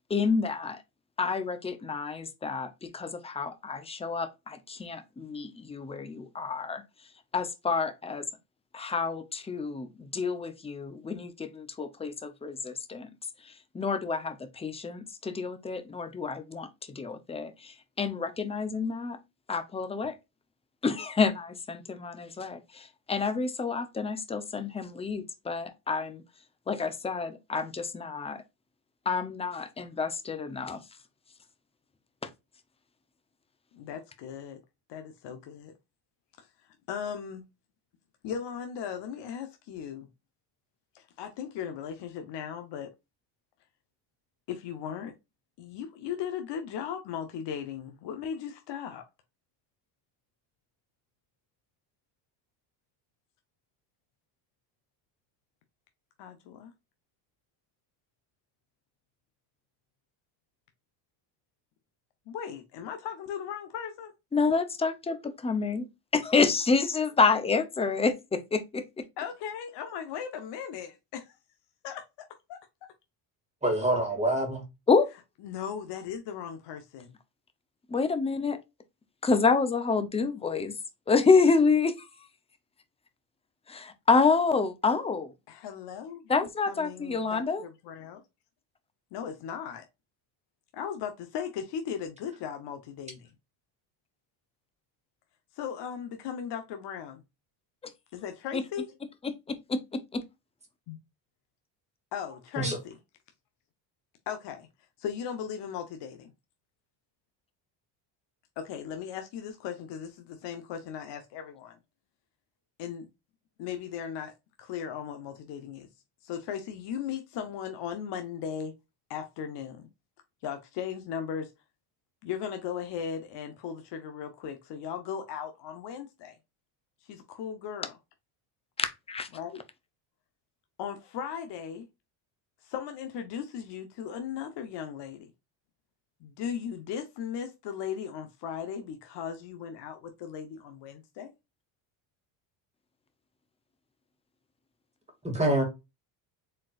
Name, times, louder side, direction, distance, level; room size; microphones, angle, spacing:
voice 1, 0.1-0.8 1.2-6.8 7.3-8.3 8.7-13.1 13.4-19.2 19.5-20.2 20.8-26.2 26.7-28.4 29.1-30.8 32.2-32.3 64.3-65.9 66.1-68.8 74.9-75.1 77.9-78.6 79.2-80.8 81.1-82.3 83.7-85.3 86.3-87.6 97.8-97.9 98.5-98.6 99.2-100.2 128.8-129.3, left 4 dB, 10° left, 0.6 m, -28 dB
voice 2, 33.7-34.6 34.9-35.7 36.4-36.5 36.9-37.4 38.2-40.1 40.9-42.9 44.5-45.2 45.6-49.0 56.2-56.7 62.3-64.1 69.2-71.3 71.8-72.6 75.4-77.1 85.5-86.2 86.7-88.2 89.1-89.8 90.7-93.3 95.5-97.2 98.1-98.9 100.9-101.0 102.1-103.0 104.3-104.7 105.0-106.3 108.6-111.8 112.8-113.1 113.6-114.3 114.6-115.9 116.2-118.7 119.1-119.9 120.4-121.5 122.2-126.4 127.0-127.9 129.3-129.6 130.8-131.9 132.6-135.3 136.2-141.3, left 8 dB, 55° left, 0.9 m, -37 dB
voice 3, 73.6-74.6 102.6-102.8 145.2-145.6, right 1 dB, 15° right, 2.1 m, -26 dB
4.4 x 3.7 x 2.4 m
supercardioid pair, 100°, 49 cm